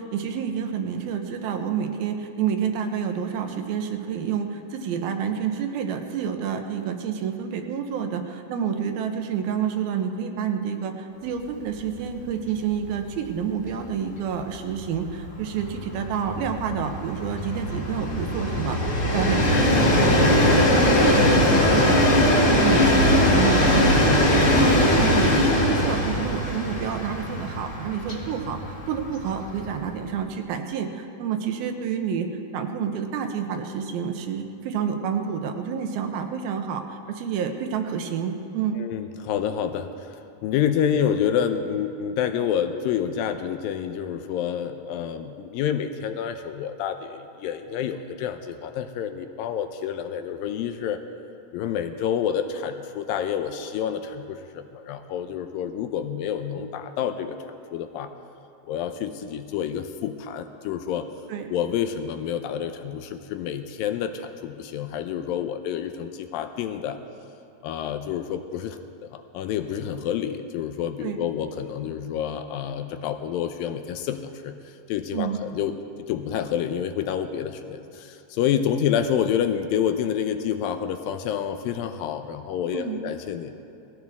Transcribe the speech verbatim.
你其实已经很明确的知道，我每天你每天大概有多少时间是可以用自己来完全支配的、自由的这个进行分配工作的。那么我觉得就是你刚刚说到，你可以把你这个自由分配的时间可以进行一个具体的目标的一个实行，就是具体的到量化的，比如说几点几分我可以做什么。做的不好，可以在哪点上去改进。那么其实对于你掌控这个大计划的实行是非常有帮助的。我觉得你想法非常好，而且也非常可行。嗯嗯，好的好的，你这个建议，我觉得你你带给我最有价值的建议就是说，呃，因为每天刚开始我大抵也应该有一个这样计划，但是你帮我提了两点，就是说，一是比如说每周我的产出大约我希望的产出是什么，然后就是说如果没有能达到这个产出的话，我要去自己做一个复盘，就是说我为什么没有达到这个产出，是不是每天的产出不行，还是就是说我这个日程计划定的呃就是说不是很呃那个不是很合理，就是说比如说我可能就是说呃这找工作需要每天四个小时，这个计划可能就就不太合理，因为会耽误别的时间。所以总体来说，我觉得你给我定的这个计划或者方向非常好，然后我也很感谢你。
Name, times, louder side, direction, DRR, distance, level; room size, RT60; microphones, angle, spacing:
voice 1, 0.0-25.3 25.6-32.3 32.5-38.8 61.3-61.5 71.0-71.2 75.1-75.4 82.7-83.0, right 7 dB, 80° right, 5 dB, 2.8 m, -29 dB
Train, 11.7-11.9 12.2-12.3 12.6-30.0, left 1 dB, 35° left, 1.4 m, -21 dB
voice 2, 38.8-40.2 40.4-51.0 51.5-57.4 57.7-58.1 58.7-61.1 61.5-67.0 67.6-83.5, left 9 dB, 80° left, 7 dB, 2.3 m, -28 dB
20.0 x 15.0 x 3.6 m, 2.8 s
omnidirectional pair, 4.3 m